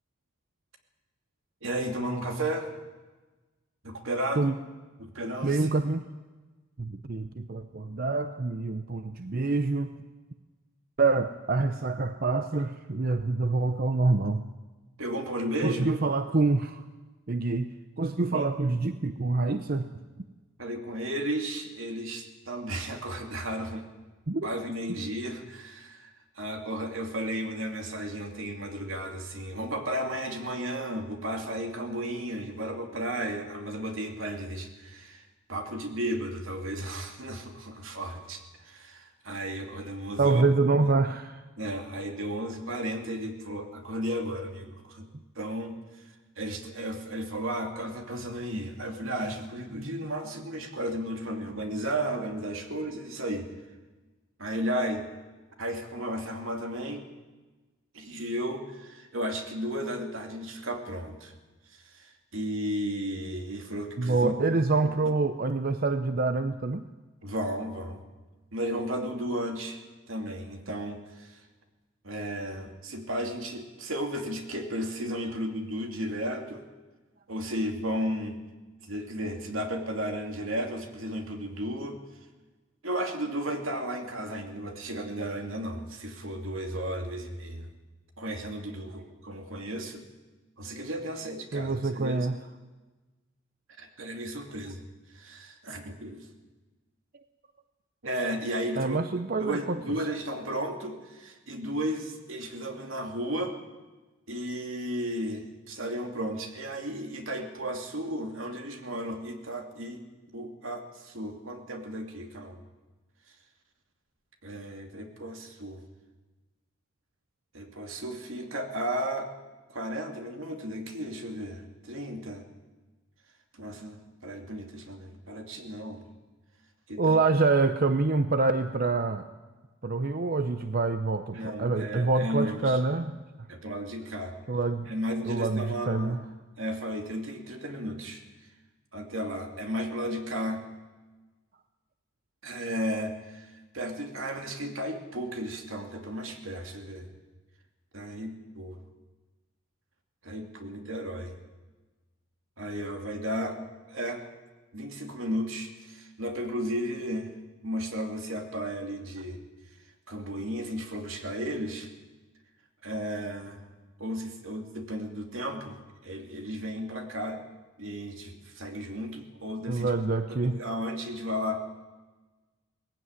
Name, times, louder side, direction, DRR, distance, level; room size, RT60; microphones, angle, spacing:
voice 1, 1.6-2.7 3.8-4.5 5.0-5.7 15.0-15.9 18.3-18.5 20.6-23.9 24.4-40.4 40.8-40.9 41.6-45.1 45.4-46.0 46.4-53.5 54.4-55.1 55.6-57.1 57.9-61.3 61.7-64.3 64.8-64.9 67.2-68.0 68.5-69.8 70.1-71.4 72.0-76.7 77.3-78.4 78.8-82.0 82.8-87.7 88.2-90.0 90.6-92.3 93.8-94.8 95.1-96.3 98.0-99.0 99.4-103.6 104.3-110.0 110.3-112.6 114.4-115.8 117.5-119.3 119.7-122.4 123.5-126.1 126.9-127.2 131.3-132.8 133.5-134.3 134.9-136.2 136.6-138.2 138.9-140.6 142.4-147.1 147.9-148.8 150.2-151.3 152.6-153.6 153.9-154.2 154.7-157.3 157.6-159.4 160.1-161.9 162.8-163.6 164.0-167.4 167.8-169.9 170.3-171.6, equal, 80° right, 4 dB, 2.6 m, -34 dB
voice 2, 5.4-6.0 6.8-9.9 11.0-14.5 15.6-16.8 17.3-19.9 24.3-24.5 40.2-41.4 64.0-66.8 91.5-92.3 98.8-99.8 127.0-129.3 129.8-133.2 134.5-134.9 135.2-136.2 150.8-150.9 169.7-170.5, right 3 dB, 45° right, 9 dB, 0.7 m, -26 dB
19.5 x 15.5 x 9.7 m, 1.2 s
head